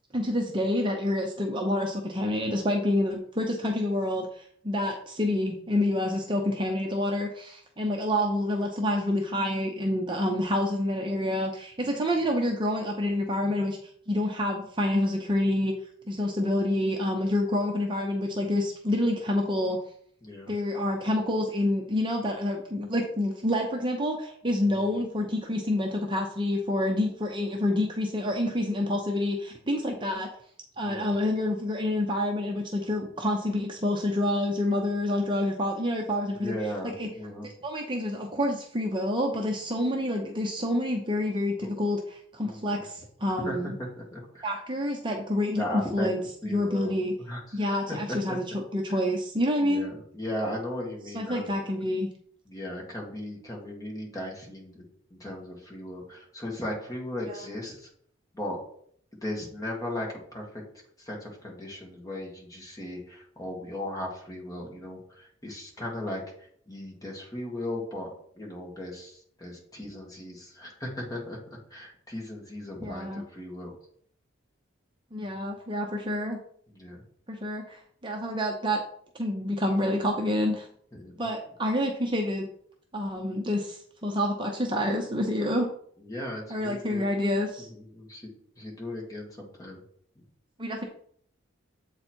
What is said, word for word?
And to this day, that area is still, water is still contaminated, despite being in the richest country in the world. That city in the U S is still contaminated, the water. And like a lot of the lead supply is really high in the um, houses in that area. It's like sometimes, you know, when you're growing up in an environment in which you don't have financial security, there's no stability, um, you're growing up in an environment in which like there's literally chemical, yeah. there are chemicals in, you know, that are, like lead, for example, is known for decreasing mental capacity, for de- for for decreasing or increasing impulsivity, things like that. Uh, um, and then you're, you're in an environment in which like you're constantly being exposed to drugs. Your mother's on drugs. Your father, you know, your father's in prison. Yeah. Like it, mm-hmm. there's so many things. There's, of course, it's free will, but there's so many like there's so many very very difficult, complex um, factors that greatly yeah, influence your ability, yeah, to exercise a cho- your choice. You know what I mean? Yeah, yeah, I know what you So I mean. feel like And that can be. yeah, it can be can be really dicey in, the, in terms of free will. So it's like free will Yeah. exists, but there's never like a perfect set of conditions where you can just say, "Oh, we all have free will." You know, it's kind of like you, there's free will, but you know, there's there's T's and C's. T's and C's apply to Yeah. free will. Yeah. Yeah. For sure. Yeah. For sure. Yeah. So that that can become really complicated. Yeah. But I really appreciated um this philosophical exercise with you. Yeah, it's I really like been hearing your good. ideas. We should we should do it again sometime. We definitely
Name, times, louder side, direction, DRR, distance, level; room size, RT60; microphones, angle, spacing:
voice 1, 0.1-13.8 14.1-15.7 16.1-19.8 20.5-30.3 30.8-36.5 36.8-37.1 37.4-43.8 44.4-46.2 46.5-47.1 47.5-48.4 48.7-49.9 51.1-52.1 57.3-57.4 72.8-73.2 75.1-76.4 77.3-78.8 79.1-80.7 81.2-82.5 82.9-85.7 86.5-87.7 90.6-90.8, left 1 dB, 25° right, 1 dB, 0.7 m, -28 dB
voice 2, 20.2-20.5 24.7-25.0 30.8-31.1 36.3-37.5 41.6-41.7 42.4-42.8 43.4-44.5 45.6-46.1 46.4-47.6 47.9-48.4 48.9-49.0 49.6-51.5 52.5-54.8 55.1-57.9 58.3-58.6 59.2-60.6 61.0-68.1 68.4-71.4 71.7-73.7 76.7-77.0 80.9-81.2 86.0-87.0 87.6-88.3 88.6-89.8, left 1 dB, 15° left, -2 dB, 1.8 m, -37 dB
7.9 x 4.0 x 4.5 m, 0.62 s
head